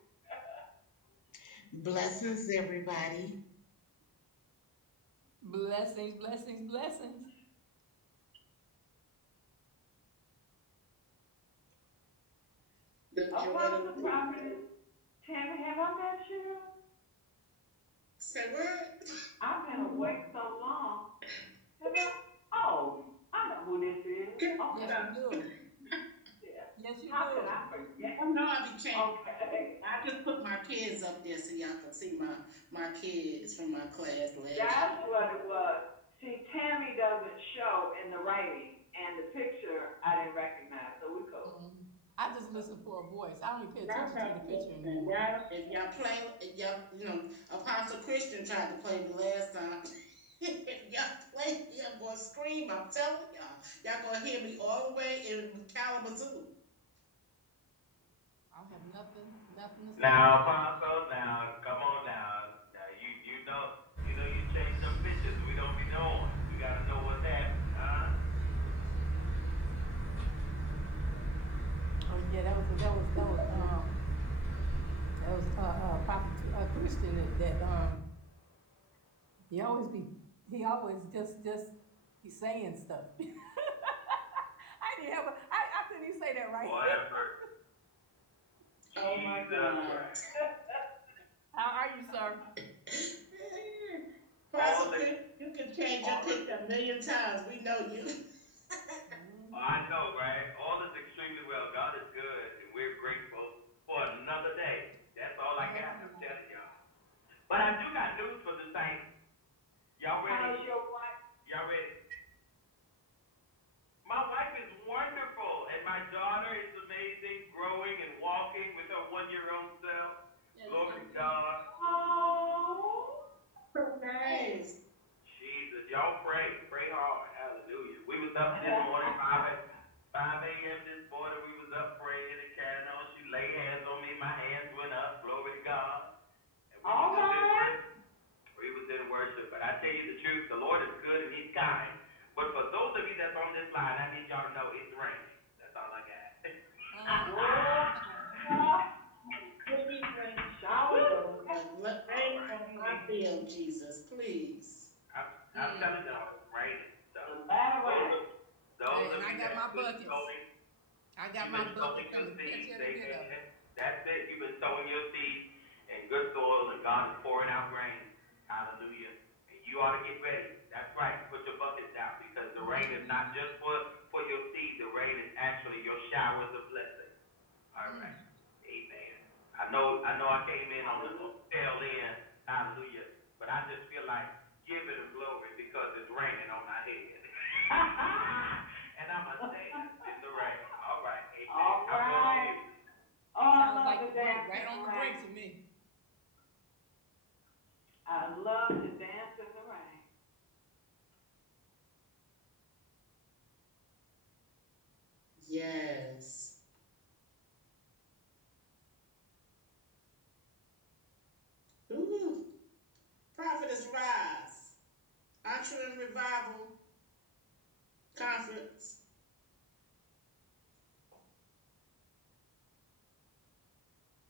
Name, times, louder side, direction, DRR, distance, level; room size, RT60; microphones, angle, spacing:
voice 1, 0.3-0.6 13.3-14.6 15.2-16.7 19.4-21.0 21.9-22.1 22.5-24.9 26.4-26.6 27.1-28.2 28.9-29.1 29.4-29.7 34.6-35.8 36.2-41.5 90.3-90.8 110.3-111.1 121.7-123.3 124.3-124.5 128.6-129.4 136.8-137.7 147.3-147.9 148.2-149.5 150.6-151.2 157.3-158.2 180.8-181.3 189.4-190.8 191.5-192.5 193.3-195.1 198.1-200.0, left 2 dB, 15° left, -4 dB, 0.7 m, -33 dB
voice 2, 1.3-3.3, left 6 dB, 50° left, 5 dB, 0.5 m, -36 dB
voice 3, 5.4-7.2 24.7-25.4 26.8-27.6 41.5-41.9 42.2-45.1 58.5-60.2 72.0-73.8 75.2-78.0 79.5-80.1 80.5-81.6 82.2-87.5 91.5-92.4 99.1-99.8 105.6-106.4 112.1-112.2 120.5-121.3 136.9-137.2 146.9-147.3 148.0-148.2 152.7-153.0 155.5-155.9 158.9-160.1 161.2-163.3 172.6-173.2 177.8-178.1 193.6-195.6, right 6 dB, 60° right, 7 dB, 0.5 m, -39 dB
voice 4, 13.1-13.9 18.2-19.3 21.2-21.5 21.8-22.1 24.4-24.6 24.9-25.0 25.9-26.0 28.2-29.0 29.8-34.9 43.8-56.4 73.5-73.7 89.0-90.3 92.9-94.0 94.5-95.1 95.4-98.4 98.9-99.0 123.7-124.7 149.7-150.4 151.1-154.6 205.4-206.5 211.9-212.5 213.4-214.5 215.4-216.7 218.1-218.9, right 1 dB, 30° right, -1 dB, 0.8 m, -37 dB
voice 5, 60.0-62.5 62.7-63.7 64.0-68.2 86.6-87.3 88.9-90.2 94.6-95.0 96.0-96.4 99.5-103.5 103.9-104.8 105.2-106.8 107.5-109.0 110.0-110.6 111.5-111.9 114.0-120.1 120.7-121.6 124.3-124.4 125.3-129.5 130.1-136.1 136.7-136.9 137.3-137.7 138.6-146.5 146.8-148.5 150.9-151.2 152.1-152.5 152.8-153.0 155.1-155.2 155.5-156.9 157.1-157.3 157.8-158.2 158.8-160.4 161.4-163.4 163.8-168.0 168.5-169.1 169.5-173.8 174.1-177.1 177.7-178.1 178.6-179.2 179.5-182.1 182.5-183.0 183.4-184.3 184.7-192.5, left 2 dB, 80° left, -3 dB, 0.9 m, -36 dB
sound 1, 64.0-77.9, right 1 dB, 30° left, 1.1 m, -34 dB
2.4 x 2.1 x 3.9 m, 0.65 s
wide cardioid pair, 50°, 40 cm